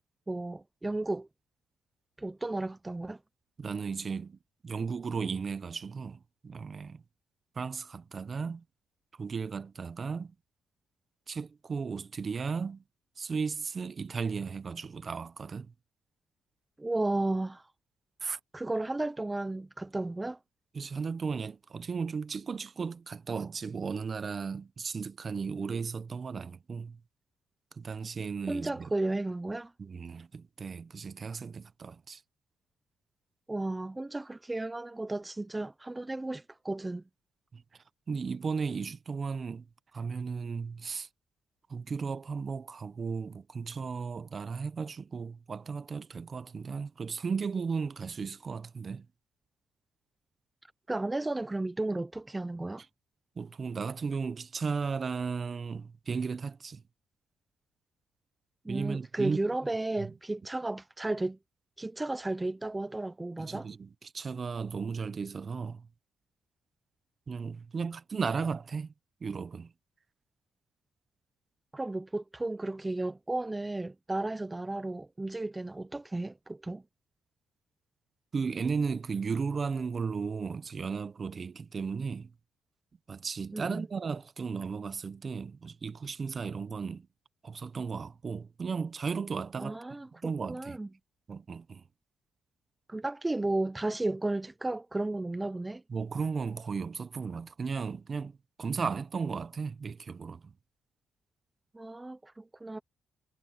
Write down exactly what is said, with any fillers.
뭐, 영국, 또 어떤 나라 갔다 온 거야? 나는 이제 영국으로 인해 가지고 그다음에 프랑스 갔다가 독일 갔다가 체코, 오스트리아, 스위스, 이탈리아 해가지고 나왔거든. 우와, 그걸 한 달 동안 갔다 온 거야? 그래서 한 달 동안 야- 어떻게 보면 좀 찍고 찍고 갔다 왔지. 뭐 어느 나라 진득하니 오래 있었던 건 아니고 그 당시에는 혼자 이제 그걸 여행한 거야? 음, 그때 그치 대학생 때 갔다 왔지. 와, 혼자 그렇게 여행하는 거 나 진짜 한번 해보고 싶었거든. 근데 이번에 이 주 동안 가면은 북유럽 한번 가고 뭐 근처 나라 해가지고 왔다 갔다 해도 될 것 같은데 한 그래도 삼 개국은 갈 수 있을 것 같은데. 그 안에서는 그럼 이동을 어떻게 하는 거야? 보통 나 같은 경우는 기차랑 비행기를 탔지. 음, 왜냐면 그 비행기 유럽에 기차가 잘 돼, 기차가 잘 돼 있다고 하더라고, 그치, 맞아? 그치. 기차가 너무 잘 돼 있어서 그냥 그냥 같은 나라 같아. 유럽은. 그럼 뭐 보통 그렇게 여권을 나라에서 나라로 움직일 때는 어떻게 해, 보통? 그 얘네는 그 유로라는 걸로 이제 연합으로 돼 있기 때문에 마치 다른 음, 나라 국경 넘어갔을 때 뭐 입국 심사 이런 건 없었던 것 같고 그냥 자유롭게 왔다 갔다 아, 했던 것 같아. 그렇구나. 어, 어, 어. 그럼 딱히 뭐 다시 여권을 체크하고 그런 건 없나 보네? 뭐 그런 건 거의 없었던 것 같아. 그냥 그냥 검사 안 했던 것 같아. 내 기억으로는. 아, 그렇구나.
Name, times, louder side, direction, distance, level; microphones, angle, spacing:
voice 1, 0.3-1.3 2.2-3.2 16.8-17.6 18.5-20.4 28.5-29.7 33.5-37.0 50.9-52.8 58.6-61.4 61.8-63.7 71.7-76.8 83.5-83.9 89.6-90.9 92.9-95.8 101.7-102.8, right 2 dB, 15° right, 0.7 m, -33 dB
voice 2, 3.6-4.4 4.6-7.0 7.5-8.6 9.2-10.3 11.3-12.8 13.2-15.7 18.2-18.4 20.7-27.0 27.8-28.9 29.8-32.2 37.5-37.6 38.1-39.6 39.9-41.1 41.7-49.1 53.4-56.8 58.7-59.4 60.0-60.1 63.4-65.9 67.3-68.9 69.2-69.7 78.3-82.3 83.1-87.1 87.4-89.8 90.2-90.8 91.3-91.8 95.9-100.5, right 5 dB, 40° right, 0.9 m, -35 dB
cardioid pair, 90°, 0 cm